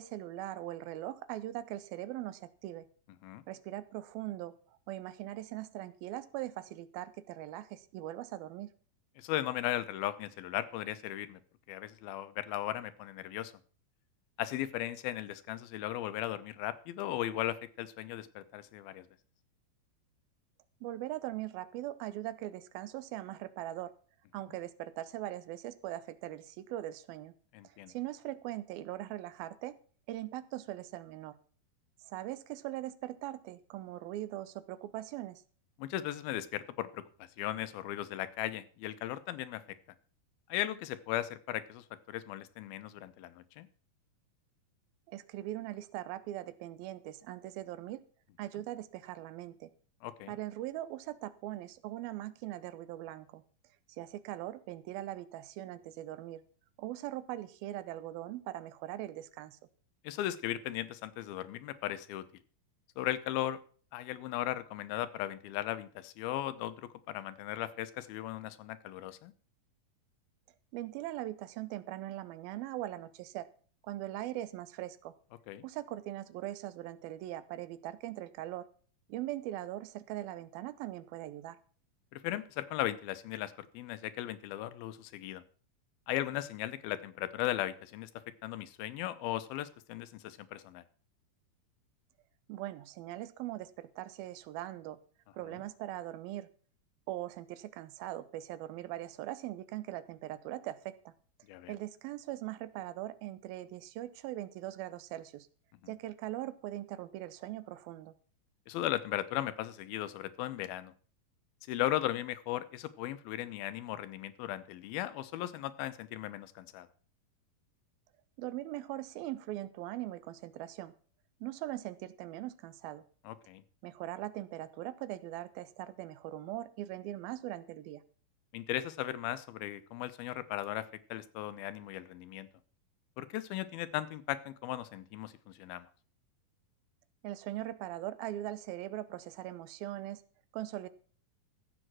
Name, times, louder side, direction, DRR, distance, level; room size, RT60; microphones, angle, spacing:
voice 1, 0.0-2.9 3.5-4.5 4.9-8.7 20.8-23.9 24.3-27.3 27.6-29.8 30.1-31.4 32.0-35.4 45.1-48.0 48.4-49.7 50.3-53.4 53.9-56.4 56.8-59.6 70.7-73.5 73.8-75.1 75.6-78.7 79.1-81.6 92.5-95.0 95.3-96.5 97.1-101.1 101.7-105.5 105.9-108.1 118.4-120.9 121.4-123.0 123.8-128.0 137.2-140.2 140.5-140.9, right 14 dB, 80° right, 15 dB, 2.6 m, -41 dB
voice 2, 9.2-11.4 11.7-13.5 14.4-19.1 27.5-27.9 35.8-39.6 40.5-43.7 50.0-50.3 60.0-62.2 63.0-63.6 63.9-69.3 75.5-75.6 82.1-85.4 86.1-88.1 88.4-90.8 101.5-101.7 108.7-110.9 111.7-116.9 123.3-123.6 128.5-132.5 133.2-135.9, left 13 dB, 85° left, 13 dB, 2.7 m, -37 dB
14.5 x 7.8 x 6.1 m, 0.43 s
omnidirectional pair, 4.2 m